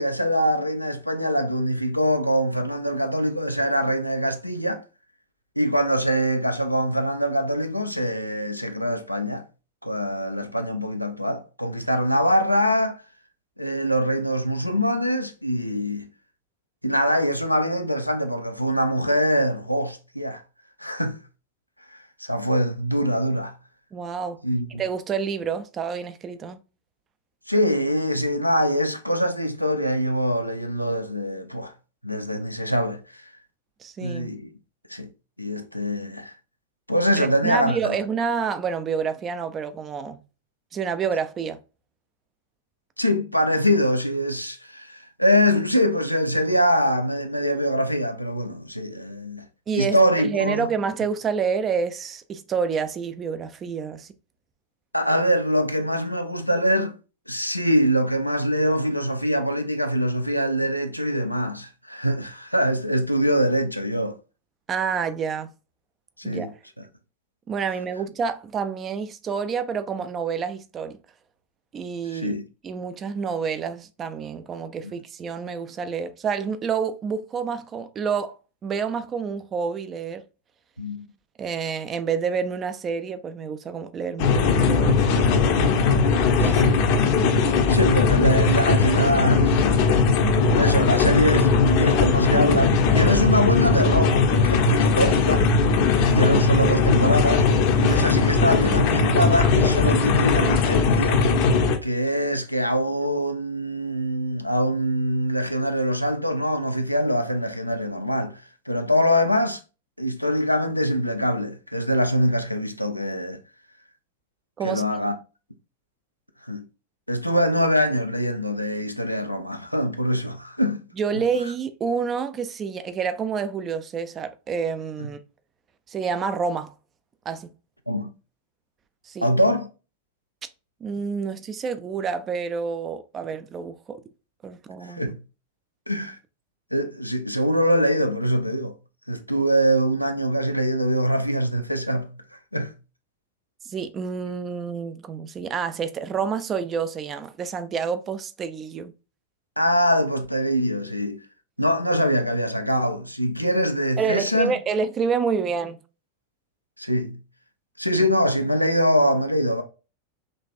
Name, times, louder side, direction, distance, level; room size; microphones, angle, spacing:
voice 1, 0.0-4.8 5.6-9.4 9.8-13.0 13.6-16.1 16.8-20.4 20.8-21.2 21.9-23.6 24.4-24.8 27.5-31.7 32.0-33.0 34.0-34.5 34.9-35.1 35.4-36.3 36.9-38.0 43.0-49.5 49.8-50.7 54.9-57.0 57.3-64.2 66.2-66.5 72.1-72.5 80.8-81.1 86.4-86.8 87.7-89.8 90.5-95.5 96.0-97.5 97.8-101.2 101.8-109.6 110.0-113.4 114.6-115.1 116.5-116.7 117.1-120.8 125.0-125.1 127.9-128.1 129.2-129.7 134.8-135.2 135.9-136.2 136.7-138.7 139.1-142.1 142.5-142.7 149.6-151.2 151.6-154.5 156.8-157.2 157.8-159.6, equal, 90° left, 0.5 m, -23 dB
voice 2, 23.9-24.4 24.8-26.6 33.8-34.3 37.2-40.2 40.7-41.6 49.7-54.1 64.7-65.5 66.2-66.6 67.5-71.0 71.7-80.2 81.4-85.2 86.3-86.8 98.0-98.2 114.6-114.8 121.0-125.2 125.9-126.7 127.3-127.5 129.0-129.3 130.8-134.0 134.4-135.1 143.6-148.9 154.0-155.8, right 6 dB, 25° right, 0.5 m, -28 dB
sound 1, 84.2-101.8, left 4 dB, 45° left, 0.7 m, -19 dB
5.3 x 3.2 x 2.4 m
figure-of-eight pair, 90°, 0 cm